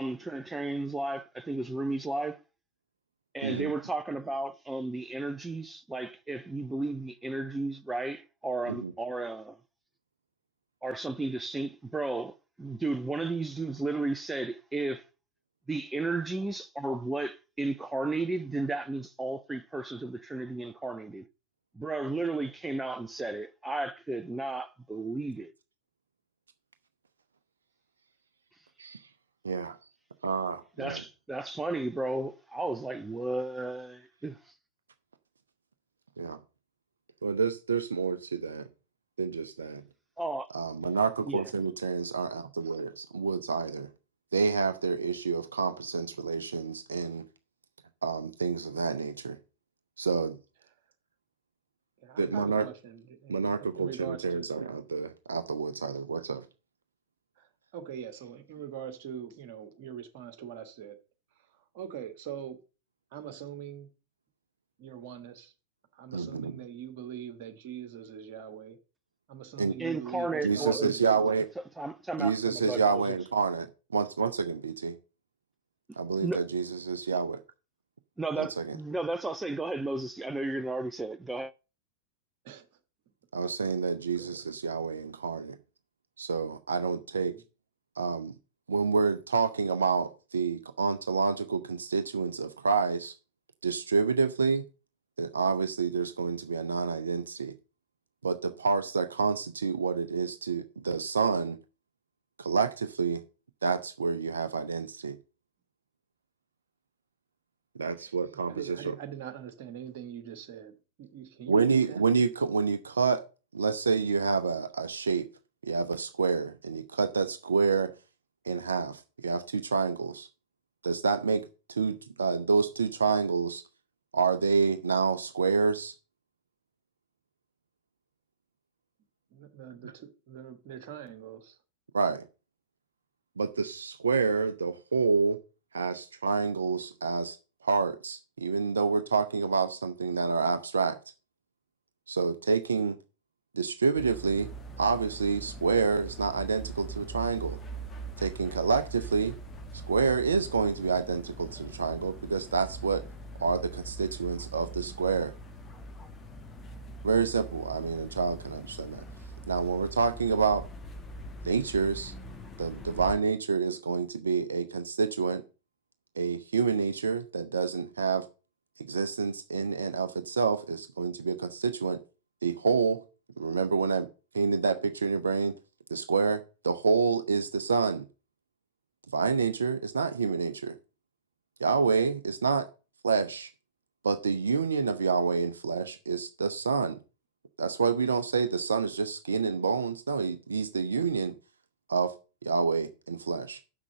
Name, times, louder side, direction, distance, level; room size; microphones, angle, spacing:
voice 1, 0.0-2.4 3.3-9.6 10.8-15.1 15.7-21.3 21.8-25.5 30.8-34.5 40.2-40.5 41.2-41.5 69.8-71.1 71.8-73.0 76.2-76.4 78.2-81.5, right 2 dB, 10° right, 0.4 m, -34 dB
voice 2, 3.4-3.7 8.7-8.9 28.8-29.1 29.4-29.8 30.2-31.0 36.2-36.4 37.2-38.7 39.2-39.8 40.5-43.9 44.3-47.2 48.0-49.4 50.0-50.4 52.2-52.7 53.3-56.5 66.1-66.6 69.6-69.7 70.4-71.5 72.2-73.7 73.9-74.9 76.0-77.4 78.4-78.8 83.3-85.6 86.2-87.3 88.0-88.3 88.7-93.1 93.6-94.6 95.2-97.5 98.2-101.6 102.4-103.2 103.6-105.2 107.8-109.0 111.5-113.2 113.5-115.3 115.6-117.9 118.4-120.3 120.8-123.6 124.1-125.9 129.8-129.9 131.9-132.2 133.4-135.4 135.7-137.4 137.6-141.0 142.1-143.0 143.5-144.5 144.8-147.6 148.2-149.4 149.9-153.0 153.4-155.3 157.0-159.0 159.5-160.7 161.4-162.1 162.6-165.4 166.2-168.3 168.8-172.0 172.4-173.0 173.4-174.1 174.3-175.6 175.9-178.0 179.1-180.8 181.6-182.7 183.0-183.5 184.0-187.0 187.6-191.3 191.9-192.1 192.4-193.6, right 5 dB, 70° right, 0.5 m, -28 dB
voice 3, 52.0-54.5 57.4-60.9 61.7-62.6 63.1-63.9 64.8-65.5 65.9-68.8 69.3-71.4 82.4-82.7 84.0-84.4 87.2-87.4 108.0-112.0 129.3-131.6, right 9 dB, 50° right, 1.7 m, -43 dB
sound 1, 144.0-163.2, right 2 dB, 15° left, 1.3 m, -43 dB
6.6 x 6.0 x 7.5 m
figure-of-eight pair, 95°, 0 cm